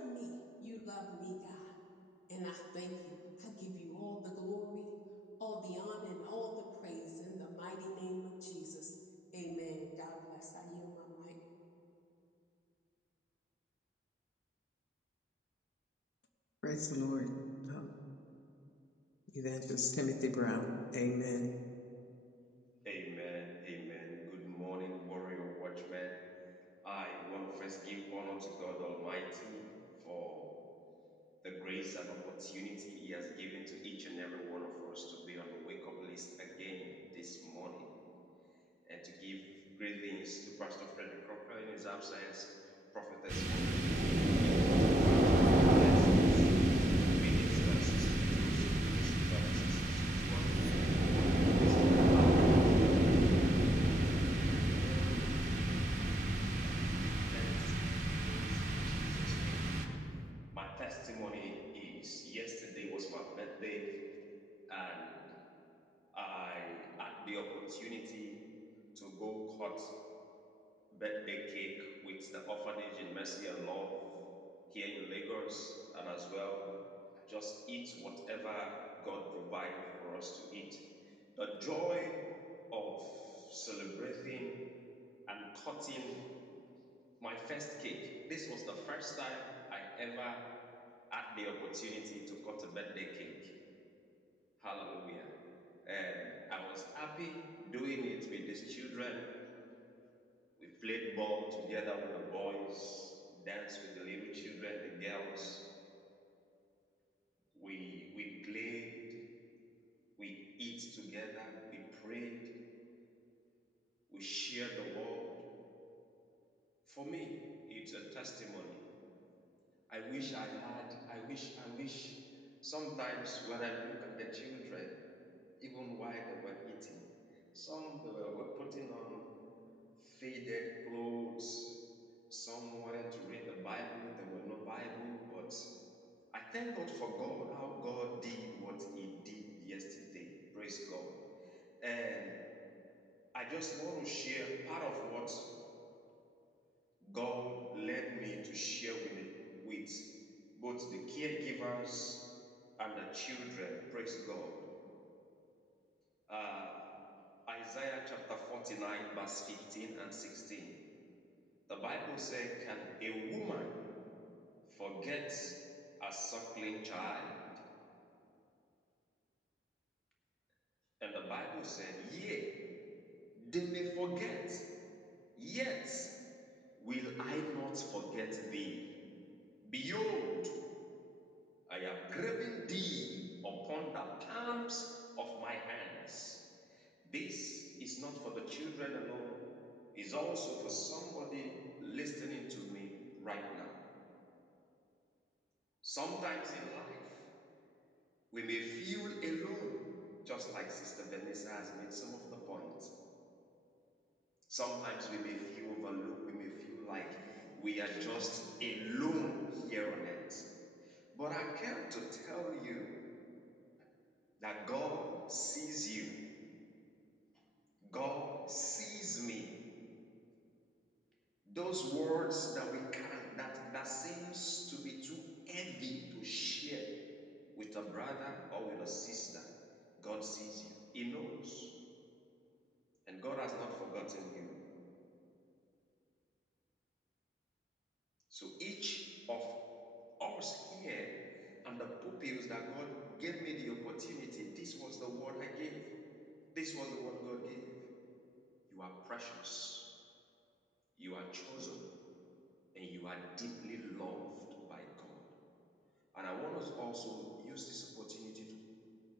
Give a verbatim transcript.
me, you love me, God. And I thank you. I give you all the glory, all the honor, and all the praise in the mighty name of Jesus. Amen. God bless. I yield my mic. Praise the Lord. Uh, Evangelist Timothy Brown. Amen. Amen. Amen. Good morning, warrior watchmen. I want to first give honor to God Almighty for the grace and opportunity He has given to each and every one of us to be on the wake up list again this morning, and to give greetings to Pastor Frederick Crocker in his absence, Prophetess testimony is yesterday was my birthday, and I had the opportunity to go cut birthday cake with the orphanage in Mercy and Love here in Lagos, and as well just eat whatever God provided for us to eat. The joy of celebrating and cutting my first cake. This was the first time I ever had the opportunity to cut a birthday cake. Hallelujah. And I was happy doing it with these children. We played ball together with the boys, danced with the little children, the girls. We, we played, we eat together, we prayed, we shared the word. For me, it's a testimony. I wish I had, I wish, I wish sometimes when I look at the children, even while they were eating, some they were, were putting on faded clothes. Some wanted to read the Bible. There were no Bible, but I thank God for God, how God did what He did yesterday. Praise God. And I just want to share part of what God led me to share with the, with both the caregivers and the children. Praise God. Uh, Isaiah chapter forty-nine, verse fifteen and sixteen. The Bible says, can a woman forget a suckling child? And the Bible said, yea, they may forget, yet will I not forget thee. Behold, I have graven thee upon the palms of my hands. This is not for the children alone, it's also for somebody listening to me right now. Sometimes in life, we may feel alone, just like Sister Vanessa has made some of the points. Sometimes we may feel overlooked. We may feel like we are just alone here on earth. But I came to tell you that God sees you. God sees me. Those words that we can, that, that seems to be too heavy to share with a brother or with a sister. God sees you. He knows. And God has not forgotten you. So each of us here and the pupils that God gave me the opportunity, this was the word I gave. This was the word God gave. You are precious. You are chosen. And you are deeply loved by God. And I want us also use this opportunity to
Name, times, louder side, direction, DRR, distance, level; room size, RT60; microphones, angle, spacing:
voice 1, 0.0-1.8 2.3-4.9 5.4-8.9 9.3-11.4, equal, 40° left, 0 dB, 0.9 m, -46 dB
voice 2, 16.6-17.3 17.7-17.9 19.3-21.5, left 3 dB, 80° left, 6 dB, 0.7 m, -37 dB
voice 3, 22.8-26.2 26.8-29.7 30.0-30.6 31.4-37.9 38.9-39.4 39.7-42.6 42.9-52.8 53.2-54.1 54.7-55.4 56.6-57.8 58.1-59.7 60.5-64.0 64.7-65.3 66.1-68.5 69.0-69.9 70.9-74.0 74.7-76.7 77.2-82.3 82.7-84.6 85.3-86.3 87.2-90.5 91.1-93.5 94.6-95.3 95.8-99.3 100.6-105.7 107.5-109.2 110.2-112.5 114.1-115.4 116.9-117.4 117.7-118.8 119.9-122.2 122.6-125.0 125.6-127.1 127.5-129.3 130.0-131.8 132.3-135.8 136.3-142.5 143.3-145.5 147.0-149.4 149.6-150.1 150.5-152.3 152.8-154.6 156.3-156.9 157.5-160.8 161.7-163.8 164.7-165.6 166.0-167.5 171.0-172.6 173.3-174.7 175.4-176.1 176.8-178.9 179.6-180.6 181.7-189.5 189.9-193.8 195.8-197.3 198.3-199.9 200.3-202.9 204.5-210.5 210.8-212.9 214.4-216.2 217.8-219.6 221.5-226.9 227.5-229.5 230.0-231.7 233.1-234.6 238.3-239.6 240.2-245.9 246.6-247.7 248.7-249.9 251.0-251.9 252.7-255.2 256.1-258.5, right 1 dB, 5° left, -4 dB, 1.8 m, -45 dB
sound 1, 43.3-60.2, right 1 dB, 45° right, 1.0 m, -30 dB
18.5 x 6.5 x 5.7 m, 2.7 s
head